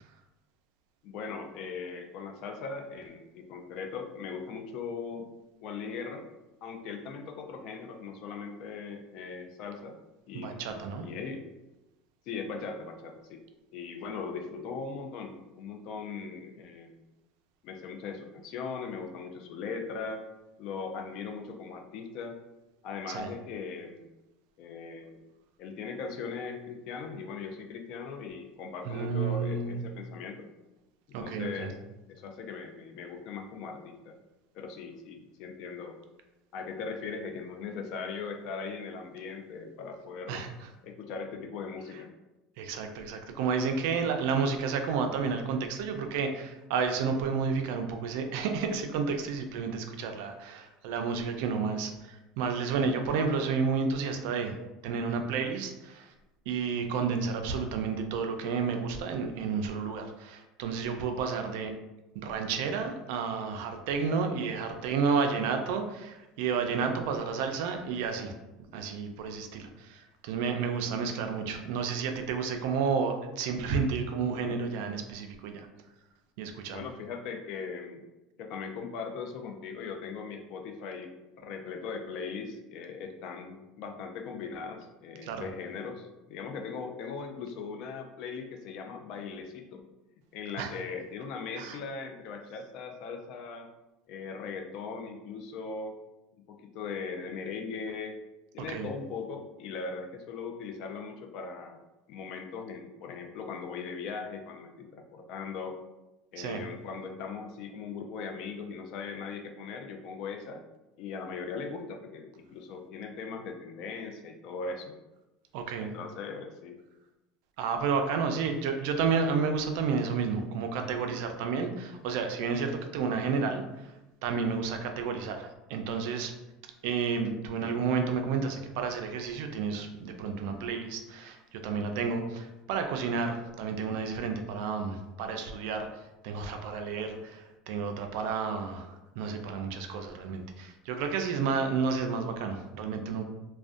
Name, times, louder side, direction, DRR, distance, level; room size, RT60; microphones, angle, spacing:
voice 1, 1.0-5.3 5.6-6.2 6.6-10.0 10.3-11.4 12.3-13.4 13.7-17.0 17.6-20.2 20.6-22.3 22.8-24.1 24.6-25.2 25.6-30.5 31.2-31.7 32.1-34.1 34.5-36.0 36.5-40.4 40.8-42.1 76.7-78.0 78.4-81.1 81.4-89.8 90.3-93.7 94.1-96.0 96.5-98.2 98.5-101.8 102.1-105.8 106.3-110.6 111.0-114.9 115.8-116.8, left 5 dB, 60° left, 4 dB, 0.3 m, -39 dB
voice 2, 10.3-11.1 23.1-23.3 28.9-29.8 31.1-31.7 40.3-40.7 42.6-54.5 54.8-56.1 56.5-61.7 62.2-68.3 68.7-75.7 76.4-76.9 85.2-85.5 90.6-90.7 91.6-91.8 98.7-98.9 106.4-106.6 115.5-115.9 117.6-123.9 124.2-126.3 126.8-135.9 136.2-143.2, right 5 dB, 75° right, 5 dB, 0.3 m, -31 dB
2.4 x 2.1 x 2.5 m, 1.0 s
supercardioid pair, 120°, 0 cm